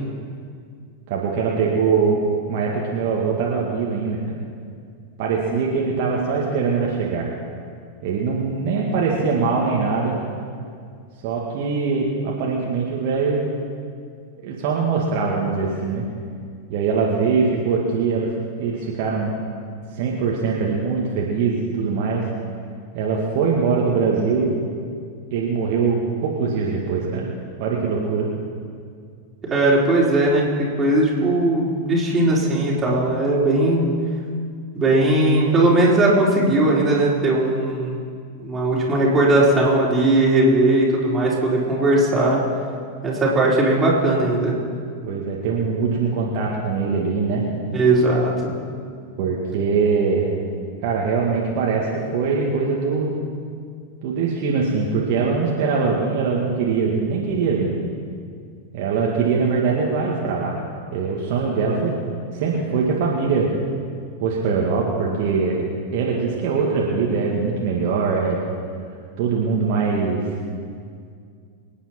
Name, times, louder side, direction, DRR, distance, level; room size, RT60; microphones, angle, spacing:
voice 1, 1.1-2.2 2.5-4.4 5.2-7.3 8.0-10.2 11.2-13.4 14.4-16.1 16.7-18.3 18.6-19.4 19.9-22.3 22.9-24.5 25.3-27.3 27.6-28.3 45.0-47.4 49.2-50.3 50.8-53.1 54.0-57.8 58.7-60.6 60.9-61.9 62.3-63.5 64.2-65.6 65.9-68.4 69.2-70.3, right 5 dB, 45° right, -3 dB, 2.1 m, -22 dB
voice 2, 29.4-30.5 30.8-33.9 34.7-38.0 38.4-42.4 43.0-44.5 47.7-48.5, right 2 dB, 20° right, -5 dB, 4.1 m, -18 dB
25.5 x 9.9 x 4.5 m, 2.2 s
figure-of-eight pair, 90°, 0 cm